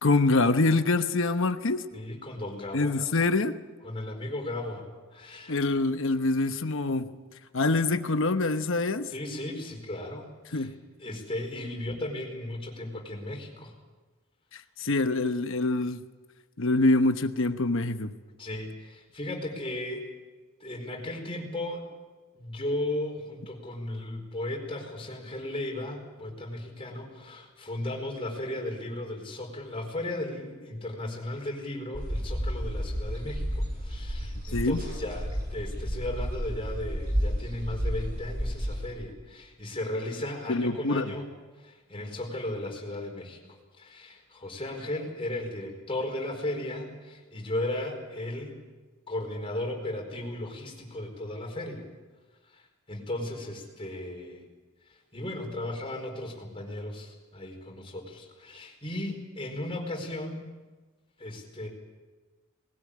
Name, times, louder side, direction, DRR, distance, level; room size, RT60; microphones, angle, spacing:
voice 1, 0.0-1.8 2.7-3.5 5.5-7.1 7.5-9.1 10.5-10.7 14.8-16.0 16.6-18.1 34.5-34.8 40.5-41.1, left 2 dB, 65° left, 9 dB, 1.1 m, -25 dB
voice 2, 1.9-3.0 3.8-4.9 5.1-5.7 9.1-10.7 11.0-13.7 18.4-20.1 20.6-21.9 22.3-41.3 41.6-43.4 43.8-48.5 49.1-51.8 52.9-54.4 55.1-60.4 61.2-61.7, left 1 dB, 25° left, 1 dB, 4.6 m, -35 dB
sound 1, 31.9-38.9, equal, 45° right, 7.9 m, -31 dB
20.0 x 17.0 x 8.7 m, 1.3 s
head